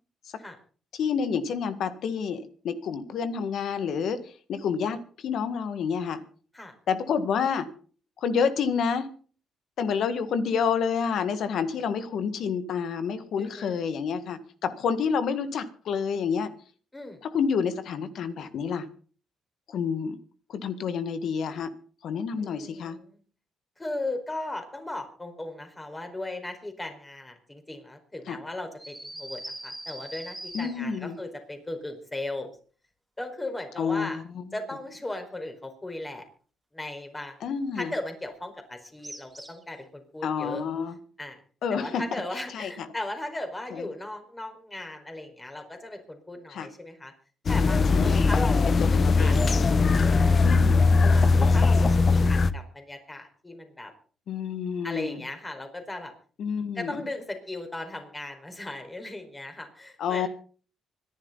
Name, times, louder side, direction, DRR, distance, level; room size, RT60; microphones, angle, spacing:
voice 1, 0.9-6.2 6.9-7.7 8.2-9.1 9.8-16.5 17.2-18.9 19.7-20.2 20.5-21.7 22.0-23.0 28.3-28.4 30.5-31.2 33.8-34.4 37.4-37.9 40.2-41.0 41.6-42.0 42.5-42.9 43.7-43.9 46.5-46.7 47.9-48.4 48.8-49.4 50.4-50.8 54.3-55.2 56.4-57.0 60.0-60.3, left 6 dB, 70° left, 11 dB, 1.8 m, -29 dB
voice 2, 13.4-13.8 16.9-17.2 22.4-23.2 23.8-32.5 33.2-34.2 34.5-36.2 36.7-37.5 37.7-40.6 41.2-41.4 41.7-47.1 47.5-49.4 50.0-50.4 51.0-53.9 54.8-56.1 56.7-60.3, left 1 dB, 15° left, 5 dB, 4.6 m, -37 dB
sound 1, 28.8-31.1 39.0-39.8, right 1 dB, 5° right, 3.5 m, -41 dB
sound 2, 47.5-52.5, left 4 dB, 40° left, 0.9 m, -20 dB
25.0 x 11.0 x 4.1 m, 0.41 s
cardioid pair, 90°, 0 cm